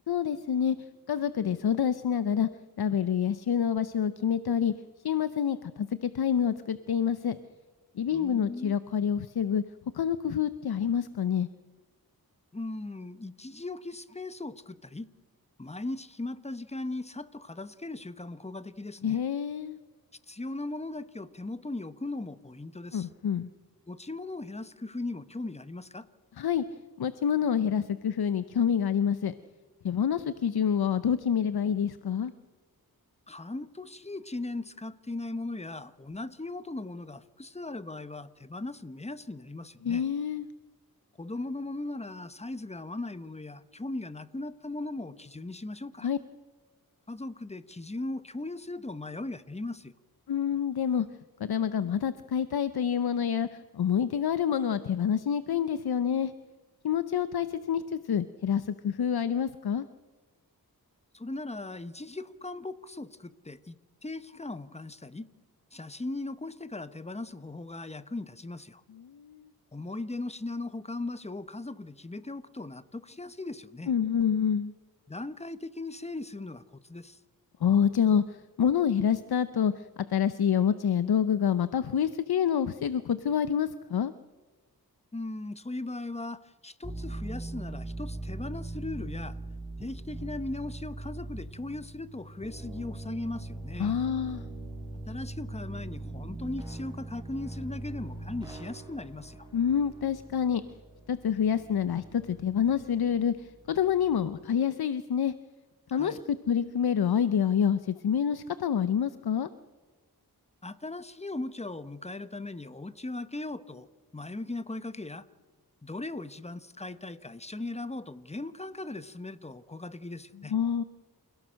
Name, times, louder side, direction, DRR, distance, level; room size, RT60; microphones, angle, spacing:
voice 1, 0.1-2.5 2.8-4.7 5.0-7.4 8.0-9.6 9.9-11.5 19.0-19.8 22.9-23.5 26.4-26.6 27.0-29.3 29.8-32.3 39.8-40.5 46.0-46.2 50.3-51.1 51.4-56.3 56.8-59.9 69.0-69.5 73.9-74.7 77.6-84.1 93.8-94.4 99.5-100.6 101.1-105.3 105.9-106.2 106.5-109.5 120.5-120.8, left 8 dB, 80° left, 13 dB, 0.7 m, -27 dB
voice 2, 8.1-8.7 12.5-15.1 15.6-19.2 20.3-23.1 23.9-26.1 33.3-40.0 41.2-46.1 47.1-49.9 61.1-65.3 65.7-68.8 69.7-73.9 75.1-77.2 85.1-89.4 89.8-93.9 95.1-99.5 106.0-106.2 110.6-115.3 115.8-120.5, left 2 dB, 15° left, 13 dB, 1.0 m, -38 dB
sound 1, 86.8-104.2, right 2 dB, 10° right, 4.7 m, -41 dB
28.5 x 17.0 x 6.4 m, 1.3 s
wide cardioid pair, 65°, 37 cm